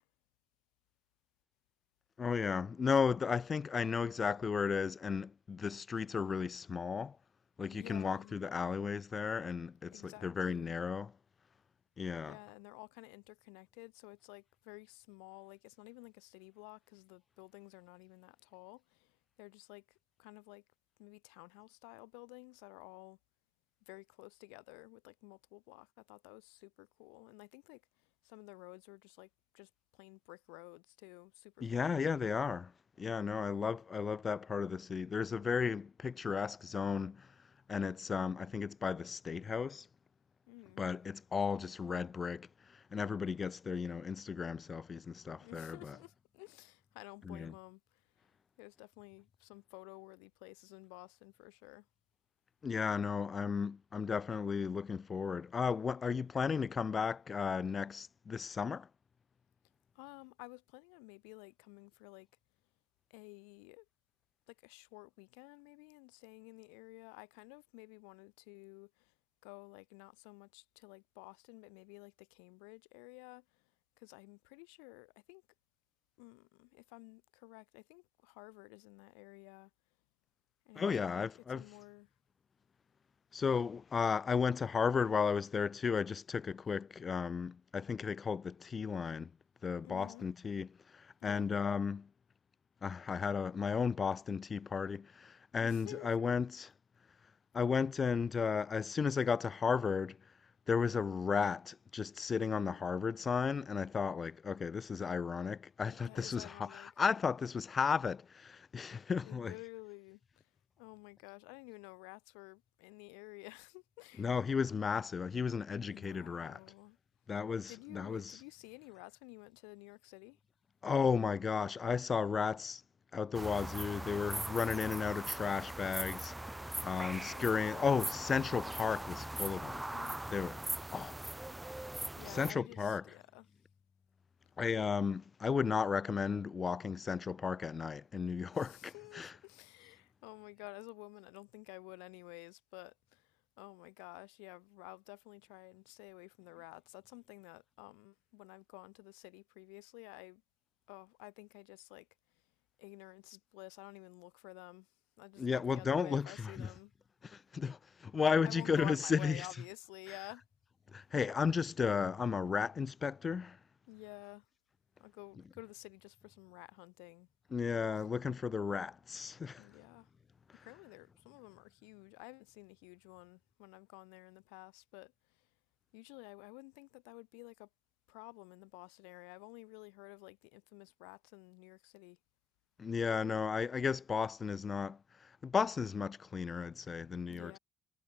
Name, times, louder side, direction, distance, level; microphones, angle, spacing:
voice 1, 2.2-7.2 7.6-11.1 12.0-12.4 31.6-32.7 33.0-37.3 37.7-39.9 40.8-45.9 47.2-47.5 52.6-58.9 80.8-81.6 83.3-89.3 89.6-92.1 92.8-96.7 97.5-100.2 100.7-109.5 114.2-116.6 117.3-118.4 120.8-122.8 123.1-129.8 130.3-130.6 130.9-131.2 132.3-133.0 134.6-139.3 155.4-156.7 157.2-159.5 160.9-163.6 167.5-169.7 182.8-187.6, left 6 dB, 40° left, 0.7 m, -34 dB
voice 2, 7.7-8.4 9.9-10.8 12.3-20.6 21.0-23.2 23.9-29.3 29.5-31.9 40.5-40.8 45.4-48.1 48.6-51.9 59.9-62.3 63.1-63.9 64.5-69.1 69.4-73.7 74.0-75.4 76.2-79.7 80.7-81.2 81.5-82.1 89.8-90.3 91.2-91.5 95.6-96.1 102.5-102.9 106.0-106.9 109.2-110.5 110.8-114.3 115.9-117.0 117.7-120.4 126.9-127.8 129.9-130.4 132.2-133.5 138.5-150.4 150.9-152.1 152.8-154.9 155.2-156.9 158.4-160.4 163.9-164.5 165.0-167.3 169.6-170.1 170.6-175.5 175.9-177.7 178.1-182.2 187.3-187.6, left 40 dB or more, 70° left, 2.7 m, -53 dB
sound 1, 123.3-132.5, right 1 dB, 10° right, 1.4 m, -41 dB
figure-of-eight pair, 45°, 0 cm